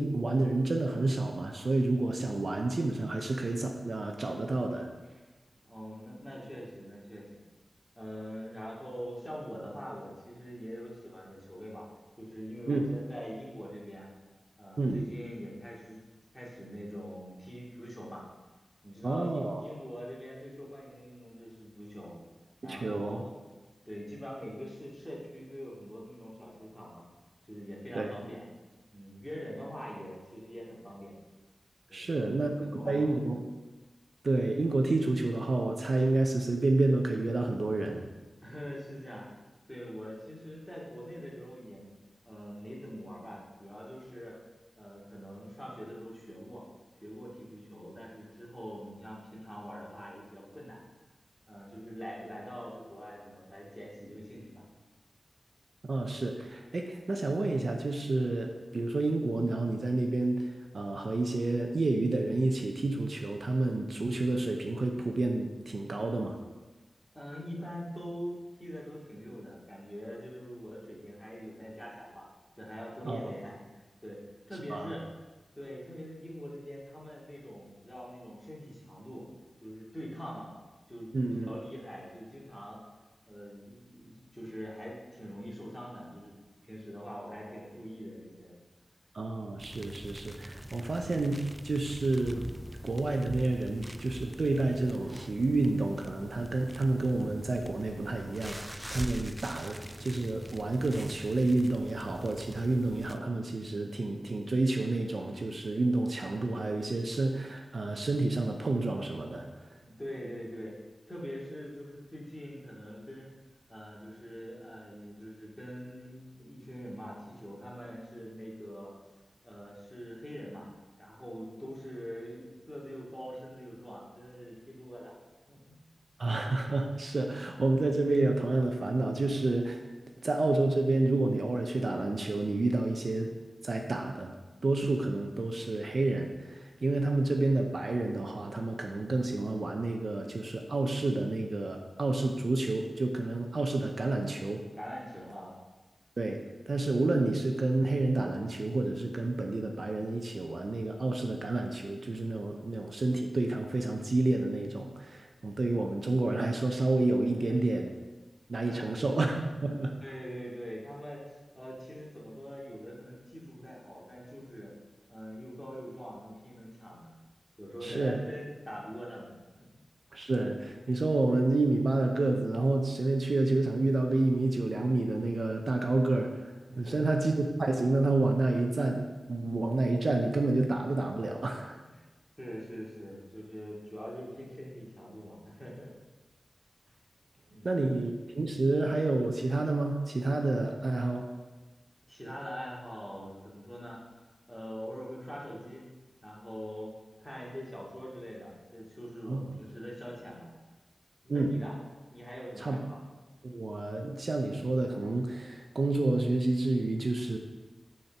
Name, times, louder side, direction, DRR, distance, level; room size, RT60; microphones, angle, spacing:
voice 1, 0.0-4.9 12.7-12.9 14.8-15.0 19.0-19.6 22.6-23.2 27.9-28.1 31.9-33.4 34.2-38.1 55.8-66.4 73.0-73.2 74.7-74.9 81.1-81.5 89.1-92.5 92.8-109.5 126.2-129.8 130.2-133.3 133.6-134.3 134.6-144.6 146.2-146.4 146.7-157.9 158.5-159.9 167.8-168.2 170.1-181.8 187.6-191.3 199.3-199.5 201.3-201.5 202.6-202.8 203.4-207.4, right 2 dB, 60° right, 3 dB, 0.6 m, -29 dB
voice 2, 5.6-7.4 8.0-11.9 12.2-14.1 14.6-16.0 16.3-18.2 18.8-22.2 22.6-23.2 23.8-27.0 27.5-28.4 28.9-31.2 31.9-32.4 32.7-33.2 38.4-39.4 39.7-41.9 42.3-44.4 44.8-46.7 47.0-50.8 51.5-54.6 67.1-72.3 72.6-73.6 74.0-75.1 75.5-79.3 79.6-80.5 80.9-82.8 83.3-86.4 86.6-88.6 109.8-110.8 111.1-113.3 113.7-118.9 119.4-120.7 121.0-125.2 125.5-125.8 144.8-145.6 157.3-157.6 158.6-159.1 160.0-164.7 165.1-167.1 167.6-169.7 176.7-177.1 181.8-182.0 182.4-185.9 187.5-187.8 192.1-194.0 194.5-195.8 196.2-196.9 197.2-200.5 201.2-201.7 202.1-203.0, equal, 10° left, -5 dB, 2.3 m, -43 dB
sound 1, 89.6-103.2, equal, 10° right, 0.3 m, -44 dB
6.6 x 4.4 x 5.9 m, 1.2 s
wide cardioid pair, 75°, 0 cm